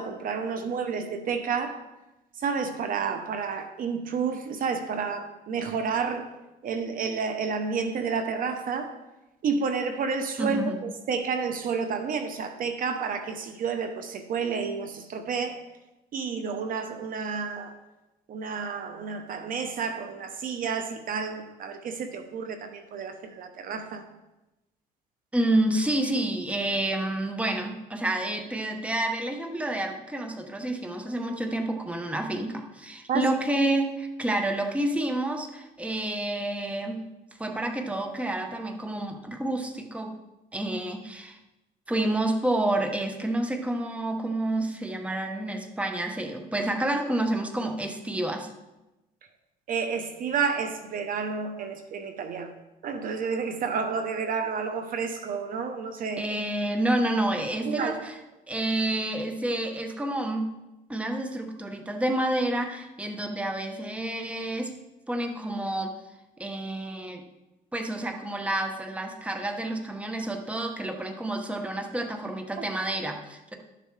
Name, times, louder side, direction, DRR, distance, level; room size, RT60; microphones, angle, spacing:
voice 1, 0.0-1.8 2.4-6.3 6.6-8.9 9.4-15.6 16.1-17.7 18.3-24.0 33.1-33.3 49.7-52.5 52.8-56.2 57.7-58.0, right 5 dB, 55° right, 7 dB, 0.9 m, -30 dB
voice 2, 10.4-10.8 25.3-37.1 37.4-40.2 40.5-41.4 41.9-48.5 56.2-58.1 58.5-60.5 60.9-64.7 65.1-65.9 66.4-67.2 67.7-73.5, right 1 dB, 5° right, 4 dB, 0.9 m, -29 dB
11.5 x 6.8 x 3.3 m, 1.0 s
cardioid pair, 110°, 17 cm